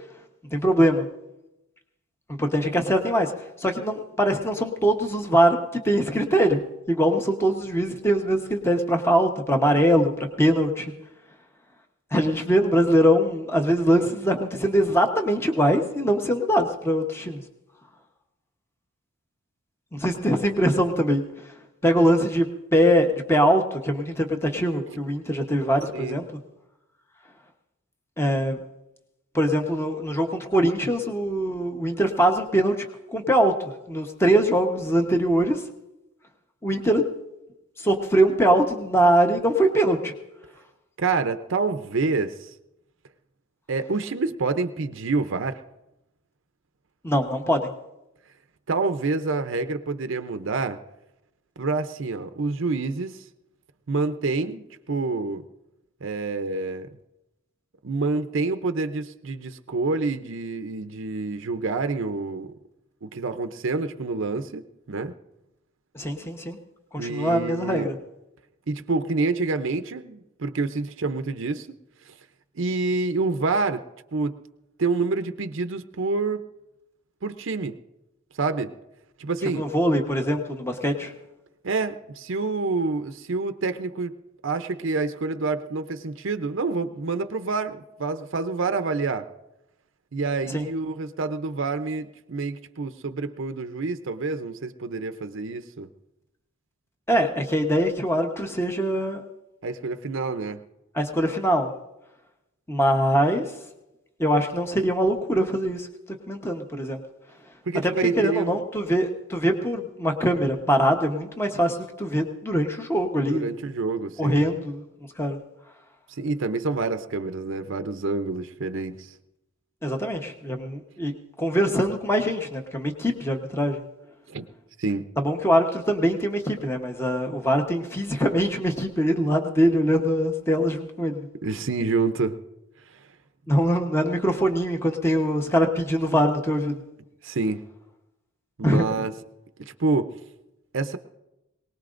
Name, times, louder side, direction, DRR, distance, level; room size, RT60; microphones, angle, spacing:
voice 1, 0.5-1.1 2.4-3.3 3.6-6.6 6.9-10.1 10.4-10.9 12.1-17.4 19.9-21.2 21.8-22.5 22.7-26.2 28.2-28.6 29.3-32.8 33.1-35.6 36.6-37.0 37.8-40.1 47.0-47.7 65.9-66.6 66.9-68.0 79.5-81.1 90.5-90.6 97.1-99.2 100.9-101.7 102.7-103.4 104.2-105.9 106.3-107.0 107.8-113.5 114.2-114.8 115.2-115.4 119.8-121.1 121.4-123.8 125.2-131.3 133.5-136.7 138.6-138.9, equal, 10° left, 4 dB, 1.0 m, -22 dB
voice 2, 41.0-42.5 43.7-45.6 48.7-50.8 51.6-53.2 53.9-55.5 56.0-56.9 57.8-62.5 63.0-65.1 67.0-67.9 68.7-71.7 72.1-72.2 72.6-73.8 74.1-74.3 74.8-76.4 77.2-77.8 78.4-78.7 79.2-79.7 81.6-84.1 84.4-89.3 90.1-95.9 99.6-100.6 107.7-108.6 113.3-114.4 116.1-119.2 124.3-124.5 124.8-125.1 131.4-132.4 132.9-133.0 137.2-137.6 138.6-139.1 139.6-140.1 140.7-141.0, right 3 dB, 65° right, 9 dB, 0.6 m, -27 dB
22.5 x 19.0 x 2.5 m, 0.93 s
head